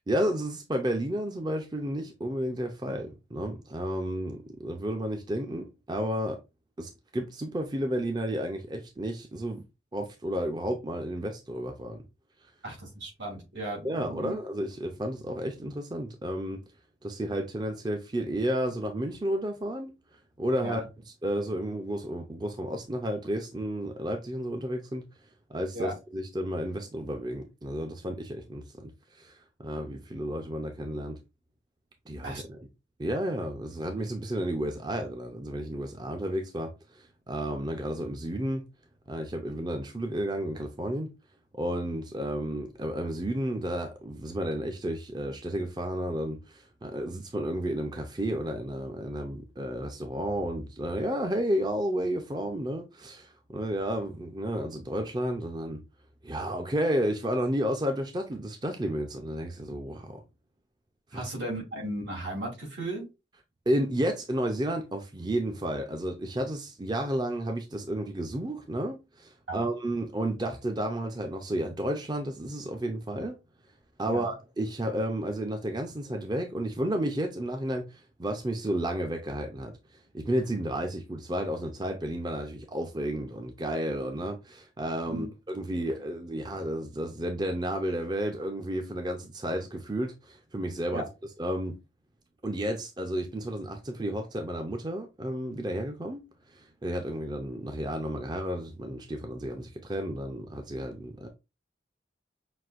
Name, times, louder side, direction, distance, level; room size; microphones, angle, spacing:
voice 1, 0.1-6.4 6.8-9.6 9.9-12.0 13.8-16.6 17.0-19.9 20.4-20.8 21.2-25.0 25.5-29.3 29.6-31.2 32.1-32.7 33.0-38.6 39.1-41.1 41.5-55.8 56.2-60.2 61.1-61.3 63.7-73.4 74.0-79.8 80.1-91.1 91.4-91.8 92.4-96.2 96.5-101.3, right 1 dB, 20° right, 0.5 m, -32 dB
voice 2, 12.6-14.3 20.6-20.8 25.7-25.9 32.2-32.4 61.1-63.1 69.5-69.7 74.1-74.3 85.1-85.3 90.9-91.1, right 1 dB, 85° right, 2.4 m, -36 dB
5.9 x 2.6 x 2.5 m
head